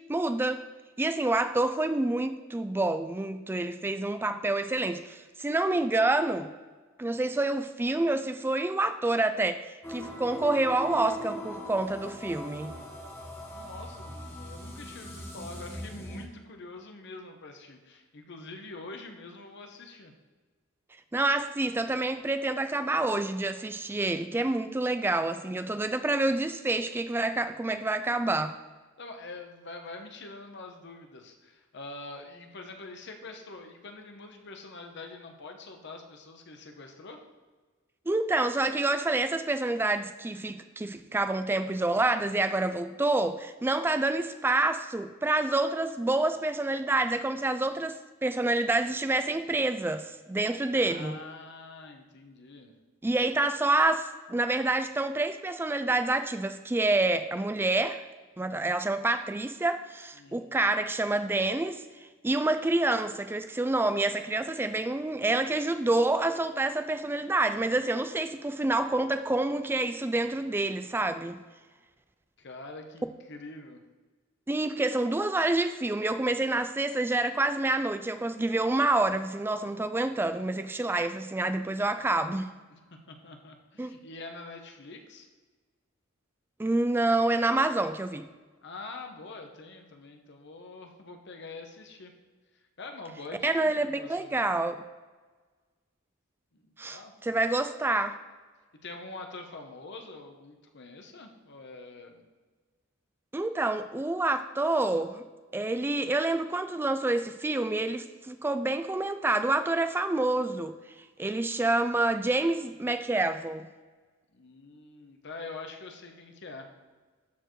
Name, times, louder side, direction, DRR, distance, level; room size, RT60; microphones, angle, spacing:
voice 1, 0.1-0.6 1.0-6.5 7.0-12.7 21.1-28.5 38.1-51.2 53.0-58.1 58.4-61.8 62.2-71.4 74.5-82.5 83.8-83.9 86.6-88.3 93.4-94.8 96.8-98.2 103.3-105.2 105.5-110.7 111.2-113.7, right 2 dB, 10° right, 10 dB, 0.3 m, -28 dB
sound 1, 9.8-16.3, equal, 10° left, 0.9 m, -40 dB
voice 2, 13.5-20.1 29.0-37.2 50.7-52.7 60.2-60.6 72.4-73.8 82.7-82.8 83.1-85.3 88.6-92.1 92.8-94.4 96.5-97.4 98.8-102.2 114.3-116.7, left 3 dB, 60° left, 4 dB, 0.9 m, -45 dB
12.5 x 4.5 x 3.1 m, 1.4 s
head